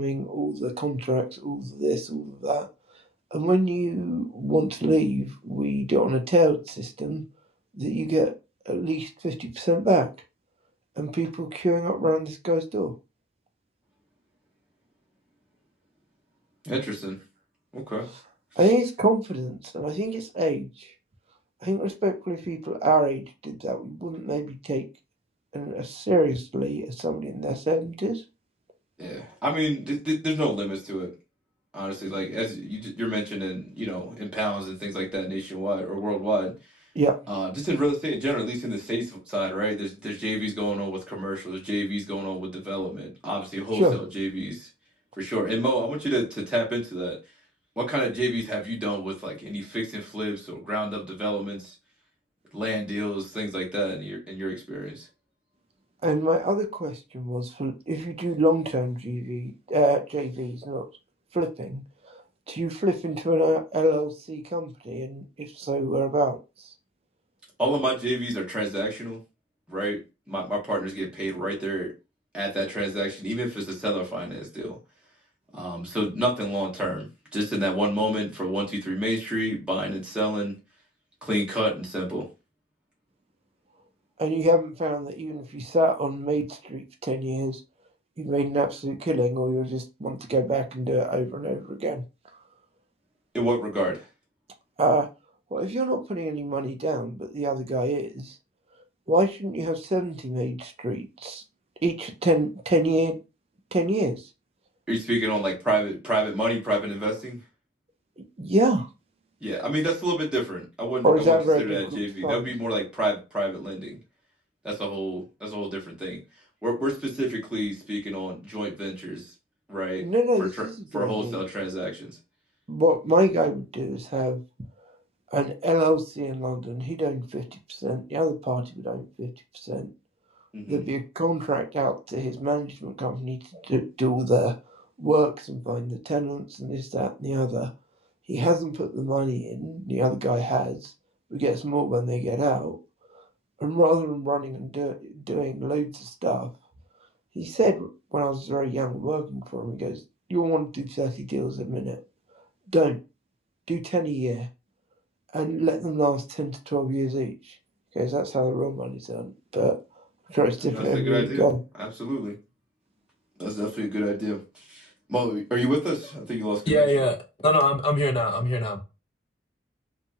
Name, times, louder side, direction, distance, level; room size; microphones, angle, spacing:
voice 1, 0.0-2.7 3.3-7.2 7.7-8.3 8.7-10.1 11.0-12.9 18.6-20.7 21.6-24.9 25.5-28.2 37.0-37.2 43.7-43.9 56.0-60.8 61.3-61.8 62.5-66.4 84.2-87.6 88.2-92.0 94.8-95.1 95.5-98.3 99.1-101.4 101.8-103.2 103.7-104.2 108.4-108.9 111.0-112.4 120.0-121.3 122.7-124.4 125.3-127.4 127.7-129.3 129.6-129.9 130.7-134.5 135.0-137.7 138.3-140.9 141.3-142.8 143.6-146.5 147.4-150.0 150.3-152.0 152.7-153.0 153.7-154.5 155.3-157.3 158.0-159.8 160.3-161.6, right 1 dB, 35° right, 0.4 m, -25 dB
voice 2, 16.6-17.2 17.7-18.1 29.0-31.1 31.7-36.5 37.3-44.7 45.2-47.2 47.8-51.7 52.5-55.1 67.6-69.2 69.7-70.0 70.3-71.9 72.3-74.8 75.5-80.5 81.2-82.3 93.3-94.1 104.9-107.4 109.4-114.0 114.6-116.2 116.6-119.3 119.7-120.0 120.4-120.7 120.9-122.2 130.5-130.8 160.7-161.4 161.8-162.3 163.4-166.9, right 1 dB, 5° right, 0.8 m, -29 dB
voice 3, 166.7-167.2 167.4-168.8, left 1 dB, 30° left, 0.5 m, -22 dB
2.8 x 2.2 x 2.7 m
head